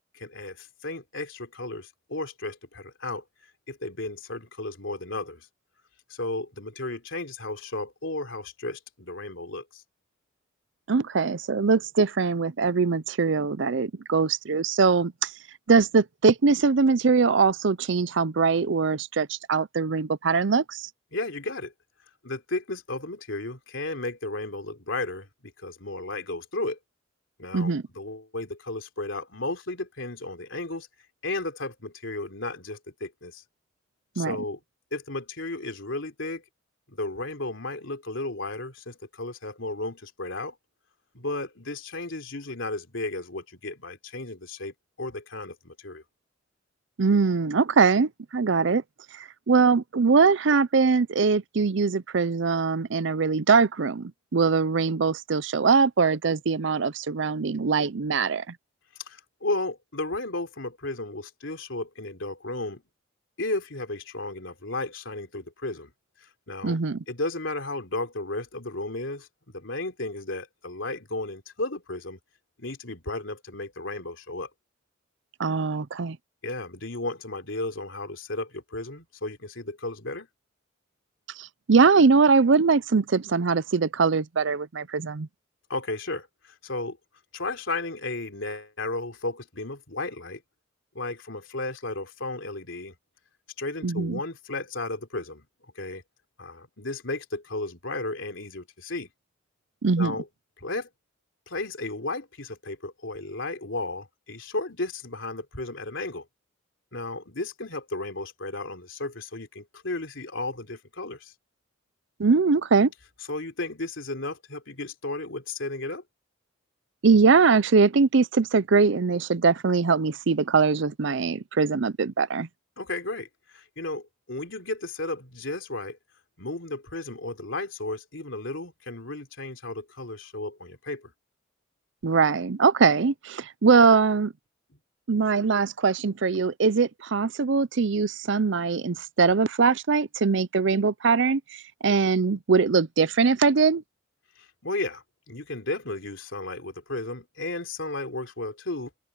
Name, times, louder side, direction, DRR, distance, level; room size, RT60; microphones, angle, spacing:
voice 1, 0.1-3.2 3.7-5.5 6.1-9.8 21.1-21.7 22.2-26.8 27.4-30.9 31.2-33.4 34.2-34.6 34.9-36.4 36.9-40.6 41.1-46.0 59.1-62.8 63.4-65.9 66.2-66.8 67.1-69.3 69.5-72.2 72.6-74.5 76.4-80.3 85.7-87.0 87.3-90.4 90.9-93.0 93.6-95.4 95.8-96.0 96.4-99.1 100.0-100.2 100.6-100.9 101.5-106.3 106.9-111.3 113.3-116.0 122.8-126.0 126.4-131.1 144.4-148.9, left 2 dB, 70° left, 3.7 m, -34 dB
voice 2, 10.9-15.3 15.7-20.9 27.5-27.8 34.2-34.4 47.0-48.8 49.1-58.5 66.6-67.0 75.4-76.2 81.4-85.3 93.8-94.2 99.8-100.1 112.2-112.9 117.0-122.5 132.0-134.3 135.1-143.8, right 4 dB, 65° right, 0.6 m, -22 dB
open air
head